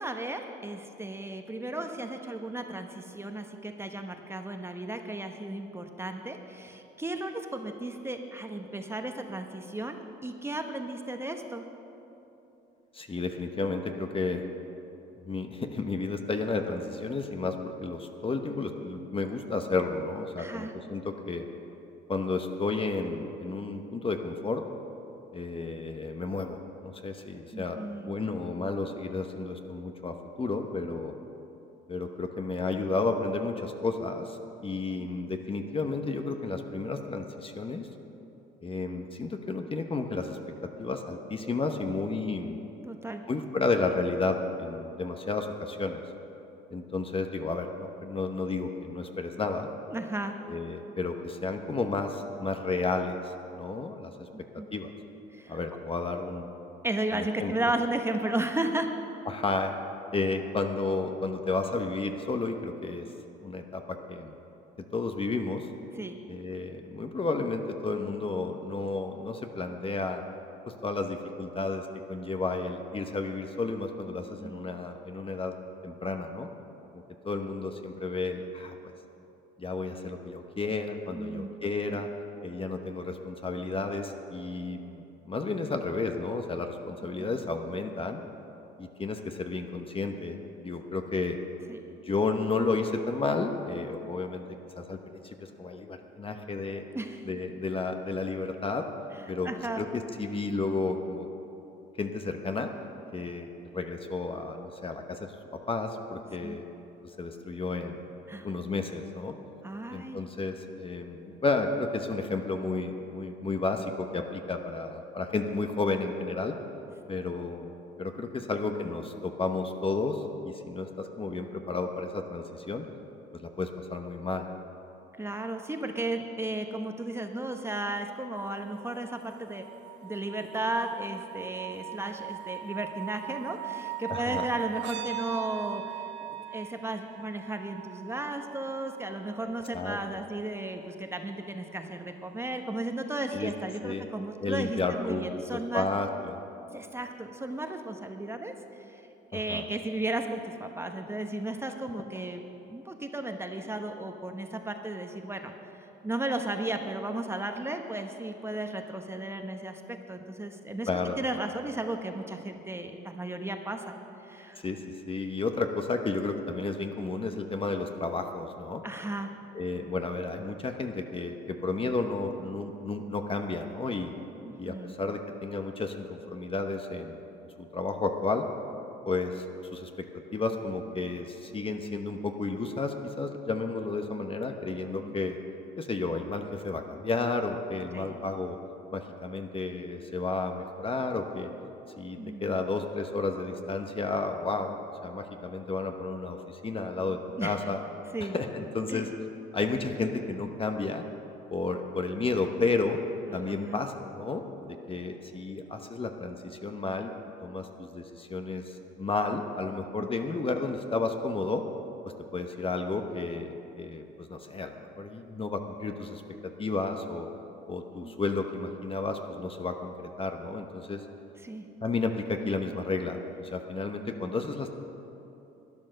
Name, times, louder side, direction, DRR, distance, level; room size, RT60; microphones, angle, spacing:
voice 1, 0.0-11.6 20.4-20.7 27.5-28.1 35.0-35.1 38.9-39.1 42.8-43.2 49.9-50.4 54.3-54.7 55.3-55.6 56.8-58.9 66.0-66.2 74.4-74.6 81.1-82.0 87.2-87.3 91.7-91.9 96.9-97.2 99.2-99.8 106.4-106.6 108.3-108.5 109.6-110.2 125.2-129.6 130.0-136.1 136.5-145.9 146.7-148.5 148.8-149.0 149.3-152.4 152.7-155.5 155.8-160.9 161.2-163.9 164.2-164.6 168.8-169.3 174.4-174.9 185.0-185.1 187.9-188.1 192.1-192.5 197.4-197.7 198.1-198.4 198.9-199.1 203.5-203.8 210.0-210.1 218.0-218.1 221.4-221.6, right 1 dB, 15° right, 5 dB, 1.0 m, -35 dB
voice 2, 12.9-14.4 15.2-21.4 22.1-24.6 25.3-27.8 28.0-31.1 31.9-37.9 38.6-40.4 40.8-42.6 43.3-46.0 46.7-49.7 50.4-54.3 54.7-54.9 55.5-56.5 57.1-57.7 59.3-59.7 60.1-63.1 63.4-64.4 64.9-65.7 66.3-70.2 70.8-75.5 75.8-76.5 76.9-78.8 79.6-82.1 82.4-88.2 88.8-90.4 90.6-91.4 92.0-94.4 94.7-96.9 97.2-98.8 99.3-99.5 99.8-101.3 101.9-102.7 103.1-105.3 105.7-106.6 107.2-108.1 108.4-109.3 109.9-116.5 117.1-117.7 118.0-122.8 123.4-124.4 134.1-134.4 139.7-140.0 143.3-143.5 143.8-144.0 144.4-146.4 149.3-149.6 160.9-161.2 164.6-168.8 169.5-174.1 174.6-177.2 177.6-178.4 179.1-179.5 179.7-180.0 180.3-185.4 185.8-188.6 188.9-191.5 192.0-197.8 198.2-199.1 199.5-201.0 201.5-203.0 203.3-207.1 207.4-211.6 212.3-217.3 217.7-221.0 221.8-224.7, left 3 dB, 30° left, 5 dB, 0.9 m, -32 dB
sound 1, 128.3-140.3 141.7-141.8, right 13 dB, 75° right, 0.8 m, -40 dB
12.0 x 10.5 x 6.5 m, 3.0 s
cardioid pair, 95°, 19 cm